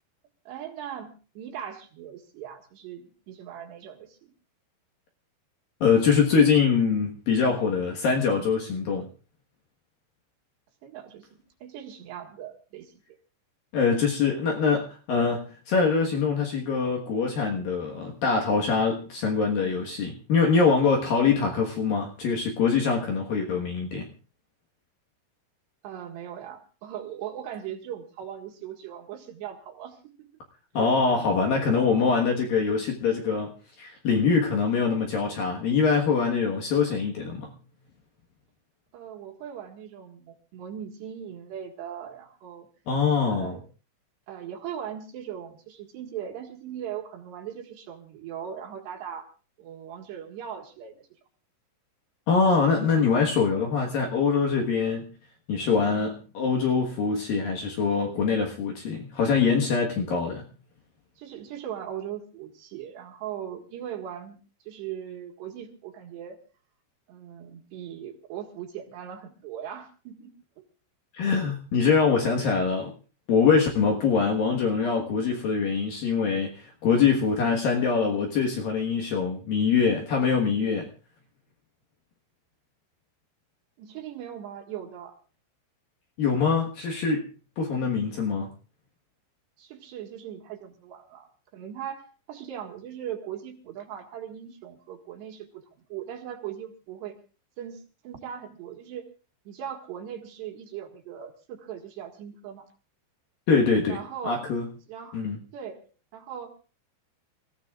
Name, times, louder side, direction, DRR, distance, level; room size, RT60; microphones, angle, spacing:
voice 1, 0.5-4.3 10.8-12.9 25.8-30.3 30.7-31.0 38.9-42.7 43.3-43.6 44.3-49.3 49.6-51.0 55.9-56.2 61.2-64.4 64.6-66.4 67.1-70.3 70.6-70.7 83.8-85.2 89.6-97.2 97.6-99.1 99.5-102.7 103.9-104.5 104.9-105.2 105.5-105.8 106.1-106.5, right 9 dB, 65° right, 3 dB, 3.6 m, -39 dB
voice 2, 5.8-9.1 13.7-24.1 30.7-33.5 33.8-37.5 42.9-43.5 52.3-55.1 55.5-60.5 71.1-72.9 73.3-80.9 86.2-87.3 87.6-88.5 103.5-104.0 104.2-104.7 105.1-105.4, left 5 dB, 60° left, 1 dB, 2.6 m, -24 dB
28.5 x 15.5 x 2.4 m, 0.36 s
omnidirectional pair, 5.6 m